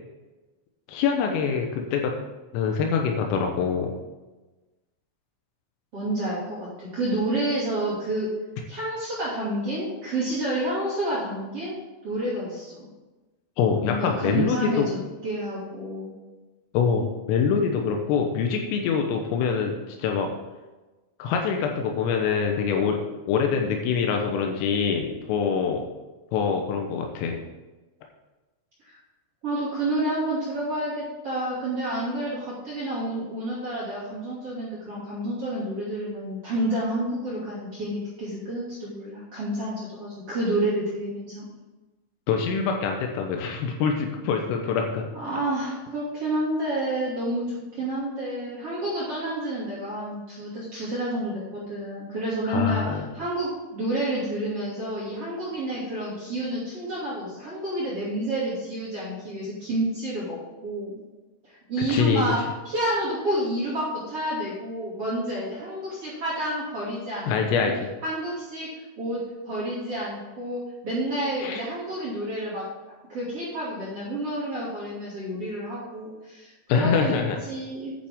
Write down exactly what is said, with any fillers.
희한하게 그때가 나는 생각이 나더라고. 뭔지 알 것 같아. 그 노래에서 그 향수가 담긴 그 시절의 향수가 담긴 노래가 있어. 어, 뭔가 약간 멜로디도, 감상해졌게 하고. 어, 멜로디도 그렇고, 뮤직비디오도 보면은 진짜 막그 화질 같은 거 보면은 되게 오, 오래된 느낌이라서 그런지 더, 더 그런 것 같아. 나도 그 노래 한번 들어봐야겠다. 근데 안 그래도 가뜩이나 오, 오늘따라 내가 감성적인데 그런 감성적인 노래 들으면 당장 한국으로 가는 비행기 티켓을 끊을지도 몰라. 감사한 젖어가지고 그 노래를 들으면서. 너 십 일밖에 안 됐다며. 뭘 듣고 벌써 돌아가. 아, 그렇긴 한데, 너무 좋긴 한데, 한국을 떠난 지는 내가 한 두, 두세 달 정도 됐거든. 그래서 맨날 아, 한국 노래를 들으면서 이 한국인의 그런 기운을 충전하고 있어. 한국인의 냄새를 지우지 않기 위해서 김치를 먹고, 그치, 이루마, 그치. 피아노도 꼭 이루마 거 쳐야 되고, 뭔지 알지? 한국식 화장 버리지 알지, 않고, 알지. 한국식 옷 버리지 않고, 맨날 이제 한국인 노래를 막, 그 케이팝을 맨날 흥얼흥얼 거리면서 요리를 하고, 그러고 있지.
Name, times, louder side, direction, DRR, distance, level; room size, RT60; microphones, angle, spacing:
voice 1, 0.9-2.1 2.5-3.9 13.6-14.9 16.7-20.3 21.2-23.0 23.3-25.8 26.3-27.4 42.3-45.1 52.5-53.1 61.9-62.5 67.3-67.9 71.4-71.6 76.7-77.4, left 6 dB, 80° left, 2 dB, 3.5 m, -24 dB
voice 2, 5.9-8.3 8.7-11.8 12.0-12.9 13.7-14.8 15.2-16.1 28.8-29.0 29.4-41.5 45.1-52.8 53.1-61.0 61.4-67.7 68.0-68.7 69.0-69.2 69.4-72.6 73.1-77.1 77.5-77.9, right 1 dB, 40° right, -7 dB, 2.4 m, -29 dB
10.5 x 8.9 x 3.6 m, 1.1 s
omnidirectional pair, 6.0 m